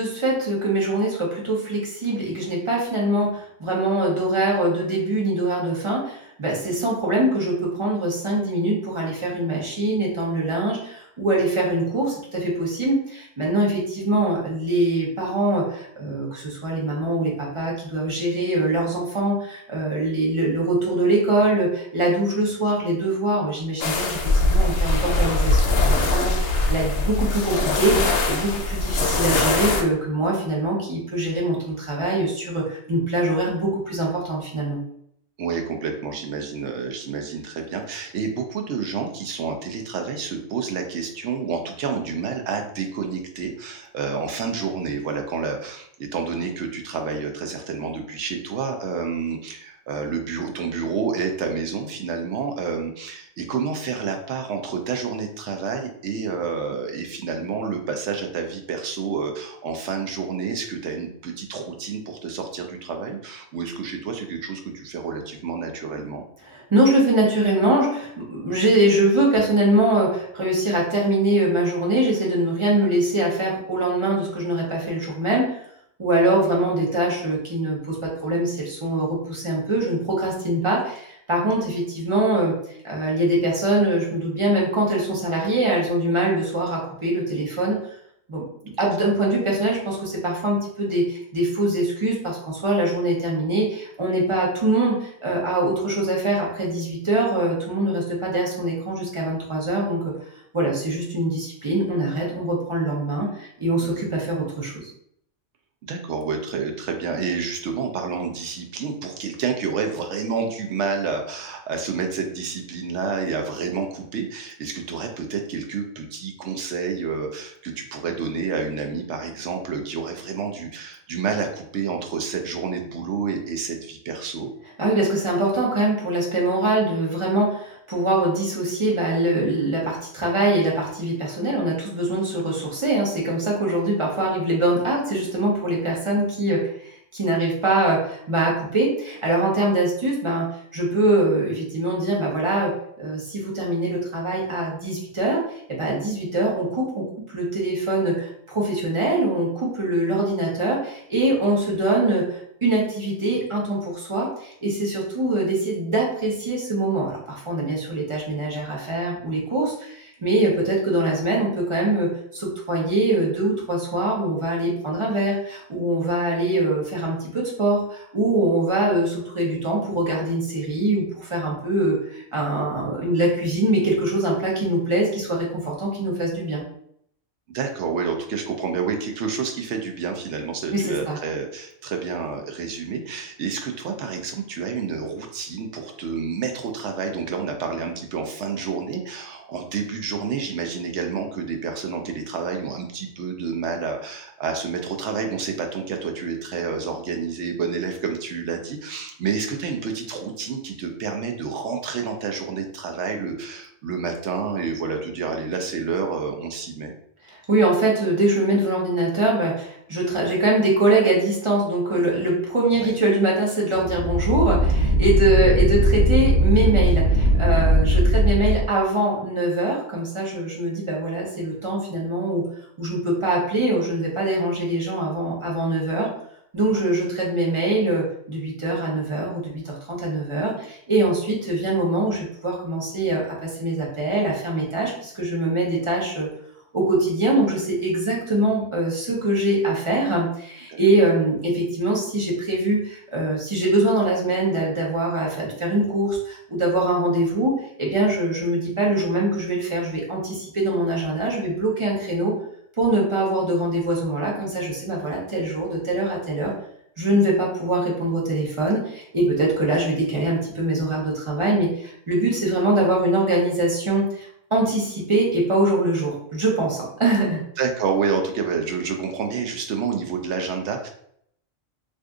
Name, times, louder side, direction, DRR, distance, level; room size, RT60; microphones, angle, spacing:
voice 1, 0.0-34.8 66.5-75.6 76.0-82.6 82.8-87.8 88.3-100.1 100.5-104.9 124.8-176.6 180.7-181.2 207.3-222.4 222.8-226.1 226.5-236.3 236.7-252.3 252.8-256.5 257.0-267.4, right 2 dB, 30° right, -3 dB, 0.8 m, -23 dB
sound 1, 23.8-29.8, left 2 dB, 70° left, 0.8 m, -21 dB
voice 2, 35.4-66.2 68.4-68.5 103.8-104.0 105.8-124.5 177.5-206.9 212.8-212.9 226.6-226.7 240.7-240.8 267.6-270.9, right 6 dB, 70° right, 4 dB, 0.9 m, -29 dB
sound 2, 213.8-218.6, right 1 dB, 90° right, 1.1 m, -19 dB
2.6 x 2.5 x 3.5 m, 0.68 s
omnidirectional pair, 1.3 m